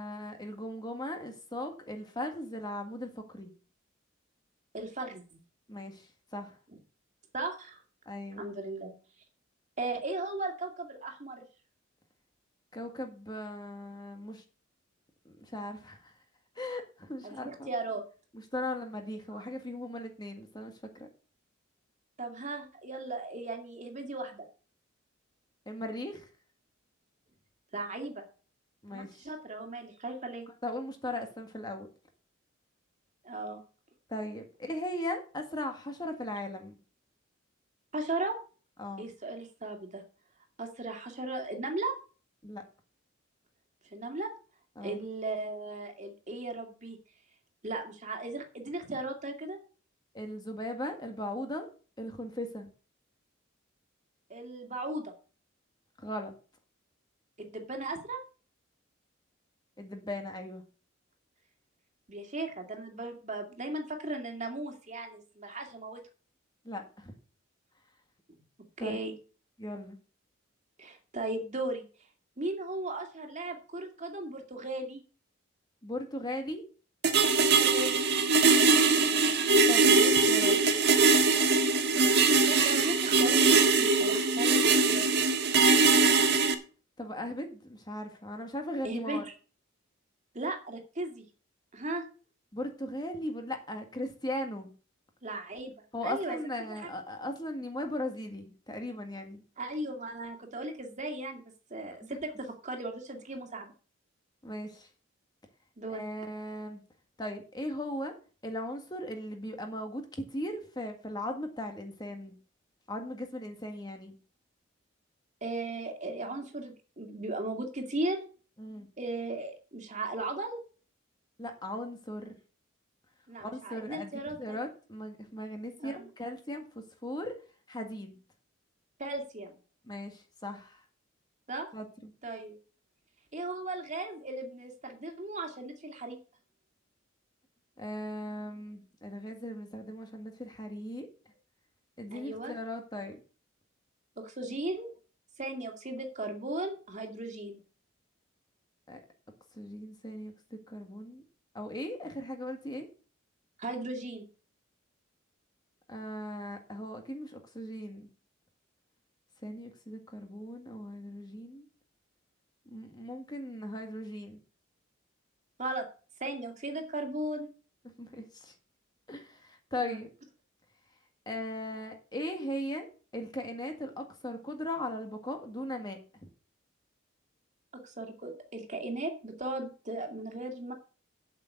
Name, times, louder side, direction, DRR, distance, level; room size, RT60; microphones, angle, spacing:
voice 1, 0.0-3.5 5.7-6.6 8.1-8.5 12.7-14.4 15.3-16.1 16.6-17.7 18.3-21.1 25.7-26.3 28.8-29.3 30.6-31.9 34.1-36.8 38.8-39.1 42.4-42.6 44.8-45.0 50.1-51.7 52.0-52.7 56.0-56.3 59.8-60.6 66.7-67.1 68.8-69.0 69.6-70.0 75.8-76.6 79.7-80.6 87.0-89.2 92.5-94.7 95.9-99.4 102.0-102.2 104.4-104.9 105.9-106.8 107.2-108.2 108.4-112.4 112.9-114.2 118.6-118.9 121.4-122.4 123.4-127.4 127.7-128.2 129.9-130.8 131.7-132.1 137.8-141.1 142.0-143.2 148.9-149.0 149.5-151.2 151.5-152.9 155.9-158.1 159.4-161.7 162.7-164.4 168.0-168.5 169.1-170.1 171.3-172.9 173.1-176.0, left 1 dB, 20° left, 5 dB, 1.7 m, -38 dB
voice 2, 4.7-5.4 7.3-7.8 8.4-8.9 9.8-11.4 17.2-18.0 19.3-19.4 22.2-24.5 27.7-28.3 28.9-30.5 33.2-33.6 37.9-38.4 39.0-40.0 40.6-42.0 43.9-44.3 44.8-47.0 47.6-49.6 54.3-55.1 57.4-58.2 62.1-66.0 68.8-69.1 70.8-71.9 72.4-75.0 77.4-78.1 82.3-84.6 84.9-85.1 88.8-89.2 90.3-91.3 91.7-92.0 95.2-96.4 96.7-96.9 99.6-103.7 105.8-106.0 115.4-118.3 119.0-120.6 123.3-124.6 125.8-126.1 129.0-129.5 131.5-131.7 132.2-132.6 133.3-136.2 142.1-142.5 144.2-144.9 145.4-147.6 153.6-154.3 165.6-165.9 166.2-167.5 169.8-170.0 177.7-180.7, right 2 dB, 35° right, 4 dB, 2.1 m, -37 dB
sound 1, 77.0-86.5, right 4 dB, 55° right, 1.6 m, -22 dB
8.0 x 6.7 x 8.3 m, 0.37 s
head